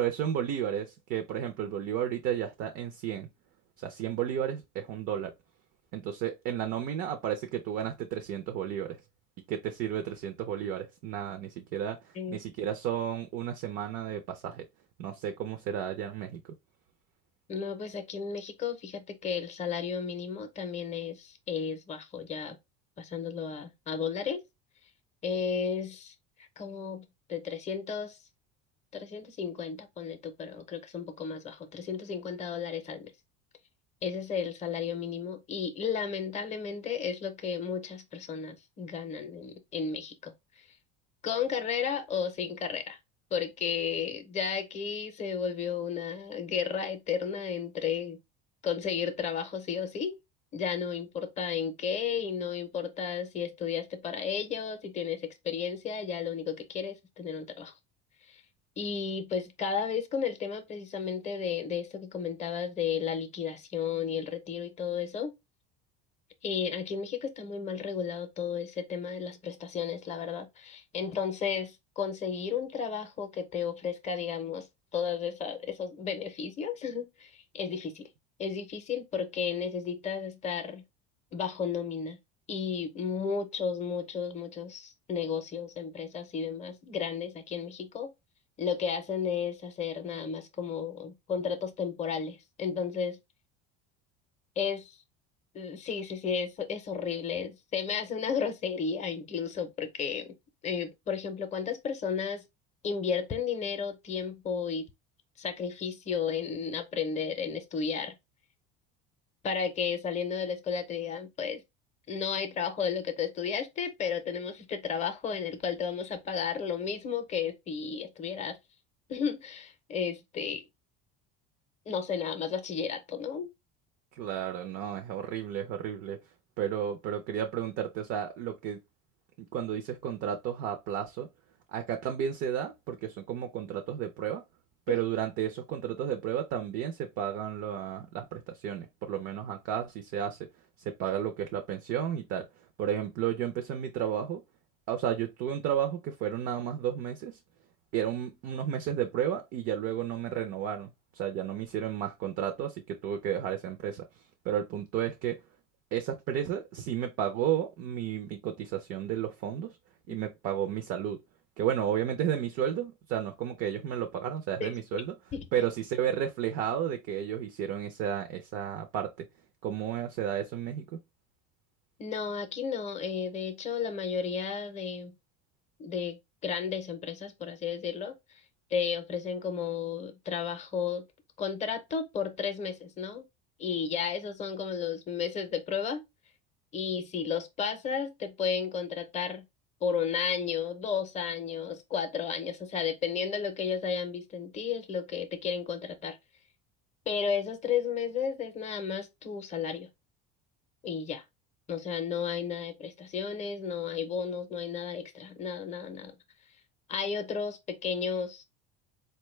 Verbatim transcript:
Eso en bolívares, que por ejemplo el bolívar ahorita ya está en cien. O sea, cien bolívares es un dólar. Entonces en la nómina aparece que tú ganaste trescientos bolívares. ¿Y qué te sirve trescientos bolívares? Nada, ni siquiera, ni Eh, siquiera son una semana de pasaje. No sé cómo será allá en México. No, pues aquí en México, fíjate que el salario mínimo también es, es bajo, ya pasándolo a, a dólares. Es como de trescientos trescientos cincuenta ponle tú, pero creo que es un poco más bajo, trescientos cincuenta dólares al mes. Ese es el salario mínimo y lamentablemente es lo que muchas personas ganan en, en México, con carrera o sin carrera, porque ya aquí se volvió una guerra eterna entre conseguir trabajo sí o sí. Ya no importa en qué y no importa si estudiaste para ello, si tienes experiencia, ya lo único que quieres es tener un trabajo. Y pues cada vez con el tema precisamente de, de esto que comentabas de la liquidación y el retiro y todo eso, eh, aquí en México está muy mal regulado todo ese tema de las prestaciones, la verdad. Entonces, conseguir un trabajo que te ofrezca, digamos, todos esos beneficios es difícil. Es difícil porque necesitas estar bajo nómina y muchos, muchos, muchos negocios, empresas y demás grandes aquí en México lo que hacen es hacer nada más como contratos temporales. Entonces, es, eh, sí, sí, sí, es, es horrible. Se me hace una grosería incluso porque, eh, por ejemplo, ¿cuántas personas invierten dinero, tiempo y sacrificio en aprender, en estudiar, para que saliendo de la escuela te digan, pues, no hay trabajo de lo que tú estudiaste, pero tenemos este trabajo en el cual te vamos a pagar lo mismo que si estuvieras, este, no sé, nada más bachillerato, ¿no? Claro, no, es horrible, es horrible. Pero, pero quería preguntarte, o sea, lo que cuando dices contratos a plazo, acá también se da porque son como contratos de prueba, pero durante esos contratos de prueba también se pagan la- las prestaciones. Por lo menos acá sí se hace, se paga lo que es la pensión y tal. Por ejemplo, yo empecé en mi trabajo, o sea, yo tuve un trabajo que fueron nada más dos meses, y eran unos meses de prueba y ya luego no me renovaron. O sea, ya no me hicieron más contrato, así que tuve que dejar esa empresa. Pero el punto es que esa empresa sí me pagó mi, mi cotización de los fondos y me pagó mi salud. Que bueno, obviamente es de mi sueldo, o sea, no es como que ellos me lo pagaron, o sea, es de mi sueldo, pero sí se ve reflejado de que ellos hicieron esa, esa parte. ¿Cómo se da eso en México? No, aquí no. Eh, de hecho, la mayoría de, de grandes empresas, por así decirlo, te ofrecen como trabajo, contrato por tres meses, ¿no? Y ya esos son como los meses de prueba. Y si los pasas, te pueden contratar por un año, dos años, cuatro años. O sea, dependiendo de lo que ellos hayan visto en ti, es lo que te quieren contratar. Pero esos tres meses es nada más tu salario y ya. O sea, no hay nada de prestaciones, no hay bonos, no hay nada extra, nada, nada, nada. Hay otros pequeños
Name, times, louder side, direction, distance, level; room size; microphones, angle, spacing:
voice 1, 0.0-3.3 3.8-5.3 5.9-9.0 9.5-14.6 15.0-16.4 124.1-126.2 126.6-128.8 129.4-131.3 131.7-134.4 134.9-140.4 140.8-142.5 142.8-144.4 144.9-147.4 147.9-154.0 154.4-155.4 155.9-159.8 160.1-161.2 161.6-165.1 165.5-169.1 169.6-170.8, right 9 dB, 50° right, 0.5 m, -32 dB
voice 2, 17.5-22.6 23.0-24.4 25.2-28.2 28.9-33.1 34.0-40.6 41.2-43.0 43.3-48.2 48.6-50.1 50.5-57.7 58.3-58.4 58.8-65.3 66.4-74.7 74.9-78.1 78.4-80.8 81.3-82.2 82.5-88.1 88.6-93.2 94.6-95.0 95.5-100.4 100.6-102.4 102.8-104.9 105.4-108.2 109.4-111.6 112.1-118.6 119.1-120.6 121.9-123.5 134.9-135.0 160.1-160.2 164.6-165.0 165.3-165.4 172.0-175.1 175.8-178.4 178.7-181.0 181.4-183.2 183.6-186.0 186.7-189.4 189.8-196.2 197.1-199.9 200.8-201.2 201.7-206.1 206.9-208.4, left 7 dB, 25° left, 0.6 m, -33 dB
4.1 x 2.2 x 3.1 m
cardioid pair, 150°, 29 cm